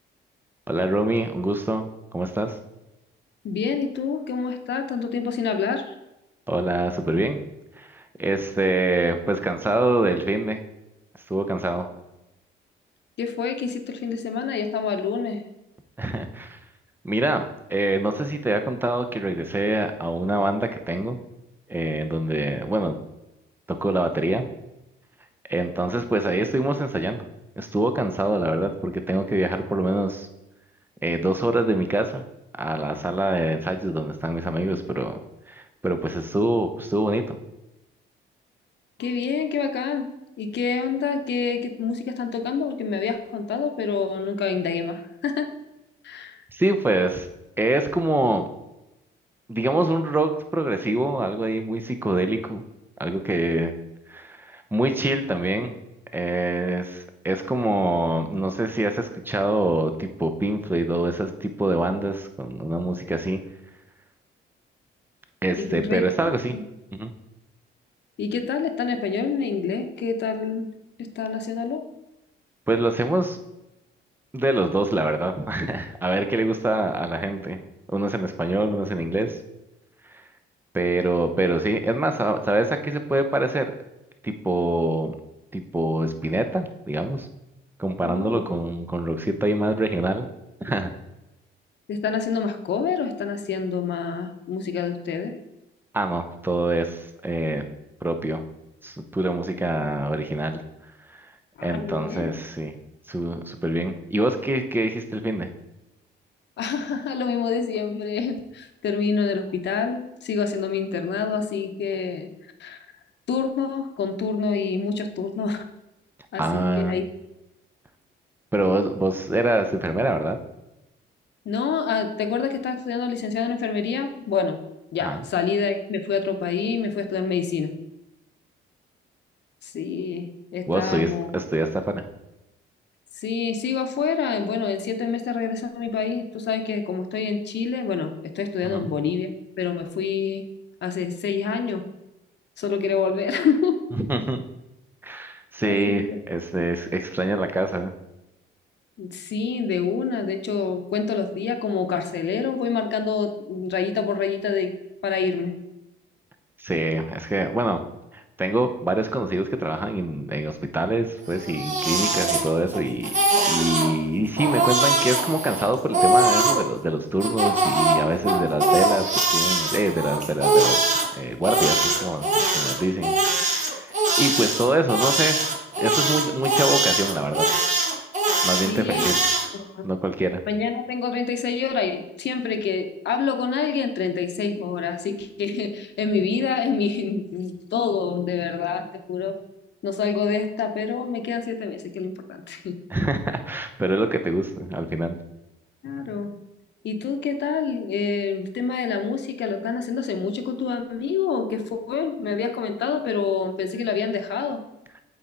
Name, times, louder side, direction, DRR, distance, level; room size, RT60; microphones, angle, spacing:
voice 1, 0.7-1.9 2.1-2.6 6.5-7.4 7.8-10.6 11.3-11.9 16.0-16.6 17.0-17.4 17.7-21.2 21.7-23.0 23.7-24.5 25.5-27.2 27.6-30.3 31.0-32.2 32.6-35.2 35.5-37.4 46.5-47.3 47.6-48.4 49.5-52.6 53.0-53.7 54.1-55.7 56.1-63.4 65.4-66.6 66.9-67.1 72.7-73.4 74.3-77.6 77.9-79.4 80.1-80.2 80.7-83.7 84.2-85.1 85.5-87.3 87.8-90.3 90.6-90.9 95.9-97.6 98.0-98.4 98.8-100.6 101.1-101.3 101.6-102.7 103.1-105.5 116.4-116.9 118.5-120.4 125.0-125.2 130.7-132.0 138.6-138.9 144.0-144.4 145.0-147.9 156.6-157.8 158.1-163.1 163.5-175.4 175.8-177.5 178.4-179.3 179.8-180.4 192.9-195.2, right 1 dB, 10° right, 7 dB, 0.7 m, -25 dB
voice 2, 3.4-5.9 13.2-15.4 39.0-40.1 40.4-45.5 46.0-46.4 65.6-66.6 68.2-70.7 71.2-71.8 88.0-88.5 91.9-95.3 101.6-102.3 106.6-112.3 112.6-112.8 113.3-115.6 116.3-117.0 121.4-124.6 124.9-127.7 129.6-130.3 130.5-131.3 133.2-139.3 139.6-140.4 140.8-141.8 142.6-143.7 145.6-146.2 149.0-154.7 155.0-155.6 178.6-179.1 179.5-179.8 180.5-189.4 189.8-192.8 195.8-196.3 196.8-204.6, left 6 dB, 60° left, 7 dB, 0.9 m, -27 dB
Crying sobbing, 161.3-162.8 163.0-163.9 164.4-166.6 167.2-171.0 171.4-179.5, right 3 dB, 35° right, 1.3 m, -21 dB
7.9 x 4.4 x 3.8 m, 0.93 s
cardioid pair, 90°, 20 cm